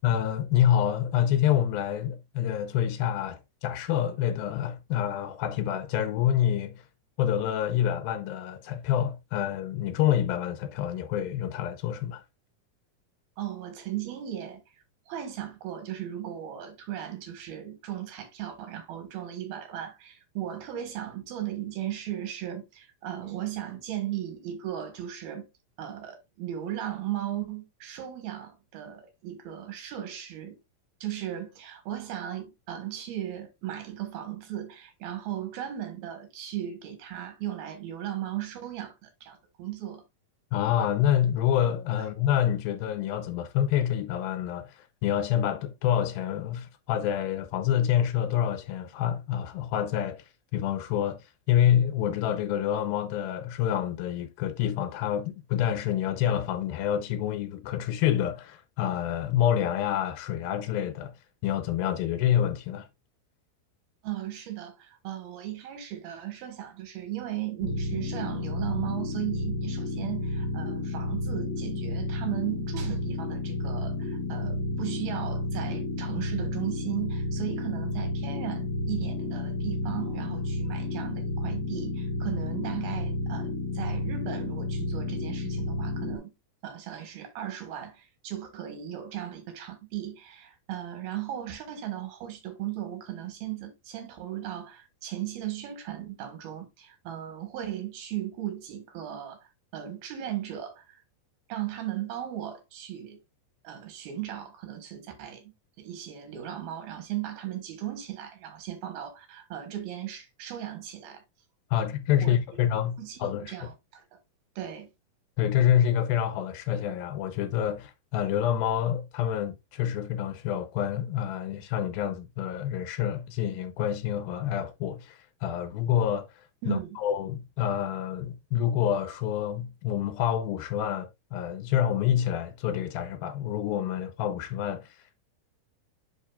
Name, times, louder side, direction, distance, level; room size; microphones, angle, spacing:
voice 1, 0.0-6.8 7.2-12.2 40.5-50.2 50.5-61.1 61.4-62.9 111.7-113.7 115.4-135.2, left 10 dB, 85° left, 2.5 m, -27 dB
voice 2, 13.4-14.6 15.1-25.5 25.8-30.6 31.0-40.0 64.0-86.3 86.6-101.0 101.5-103.2 103.6-111.2 112.2-112.4 113.0-114.0 114.6-114.9 126.6-127.0, right 12 dB, 85° right, 3.5 m, -36 dB
sound 1, 67.6-86.2, left 2 dB, 50° left, 1.4 m, -31 dB
10.5 x 4.1 x 2.4 m
omnidirectional pair, 4.2 m